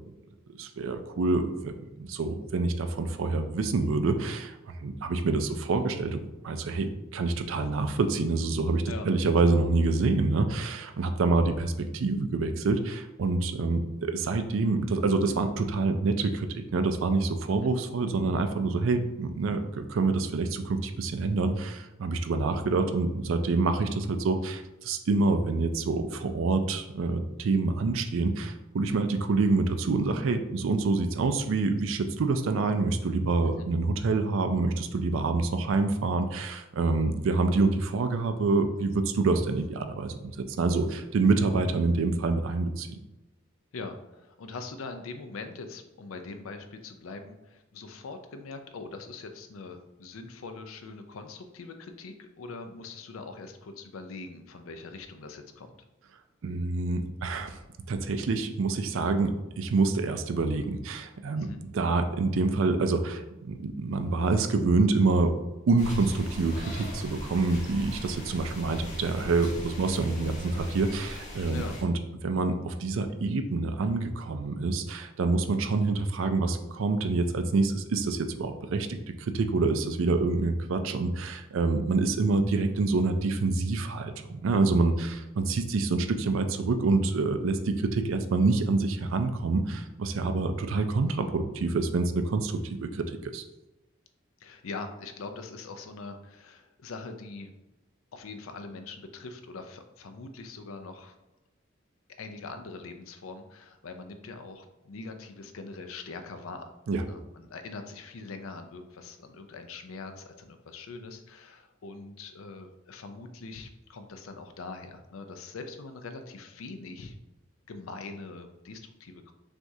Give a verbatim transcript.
Es wäre cool, wenn so wenn ich davon vorher wissen würde. Und habe ich mir das so vorgestellt und meinte so: „Hey, kann ich total nachvollziehen.“ Also, so habe ich das Ja. ehrlicherweise noch nie gesehen, ne? Und habe da mal die Perspektive gewechselt und, ähm, seitdem das also, das war total nette Kritik, ne? Das war nicht so vorwurfsvoll, sondern einfach nur so: „Hey, ne, k können wir das vielleicht zukünftig ein bisschen ändern?“ Da habe ich drüber nachgedacht und seitdem mache ich das halt so, dass immer, wenn jetzt so vor Ort, äh, Themen anstehen, hole ich mir halt die Kollegen mit dazu und sage: „Hey, so und so sieht's aus. Wie wie schätzt du das denn ein? Möchtest du lieber ein Hotel haben? Möchtest du lieber abends noch heimfahren? Ähm, wir haben die und die Vorgabe. Wie würdest du das denn idealerweise umsetzen?“ Also, den Mitarbeitern in dem Fall mit einbeziehen. Ja. Und hast du da in dem Moment jetzt, um bei dem Beispiel zu bleiben, sofort gemerkt: „Oh, das ist jetzt 'ne sinnvolle, schöne, konstruktive Kritik“, oder musstest du da auch erst kurz überlegen, von welcher Richtung das jetzt kommt? Hm, tatsächlich muss ich sagen, ich musste erst überlegen. Ähm, Mhm. da in dem Fall also, m man war es gewöhnt, immer unkonstruktive Kritik zu bekommen, wie ich das jetzt zum Beispiel meinte mit der: „Hey, was machst du eigentlich den ganzen Tag hier?“ Ähm, Ja. und wenn man auf dieser Ebene angekommen ist, dann muss man schon hinterfragen: „Was kommt denn jetzt als Nächstes? Ist das jetzt überhaupt berechtigte Kritik oder ist das wieder irgend 'n Quatsch?“ Und, ähm, man ist immer direkt in so 'ner Defensivhaltung, ne? Also, man man zieht sich so 'n Stückchen weit zurück und, äh, lässt die Kritik erst mal nicht an sich herankommen, was ja aber total kontraproduktiv ist, wenn's 'ne konstruktive Kritik ist. Ja, ich glaube, das ist auch so 'ne Sache, die auf jeden Fall alle Menschen betrifft oder ver vermutlich sogar noch einige andere Lebensformen, weil man nimmt ja auch Negatives generell stärker wahr, Ja. ne? Man erinnert sich viel länger an irgendwas an irgendeinen Schmerz als an irgendwas Schönes und, äh, vermutlich kommt das dann auch daher, ne, dass selbst wenn man relativ wenig gemeine, destruktive K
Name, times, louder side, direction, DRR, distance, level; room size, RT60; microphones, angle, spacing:
voice 1, 0.5-43.0 56.4-57.6 57.9-61.5 61.7-65.3 65.7-71.9 72.2-93.4 106.9-107.0, right 3 dB, 75° right, 8 dB, 0.4 m, -27 dB
voice 2, 43.7-55.7 61.3-61.6 71.5-71.8 94.4-97.5 98.1-101.1 102.2-106.7 107.1-117.1 117.7-119.3, left 3 dB, 85° left, 7 dB, 0.5 m, -42 dB
sound 1, 65.8-71.8, left 1 dB, 35° left, 1.0 m, -41 dB
6.0 x 2.4 x 2.7 m, 1.0 s
head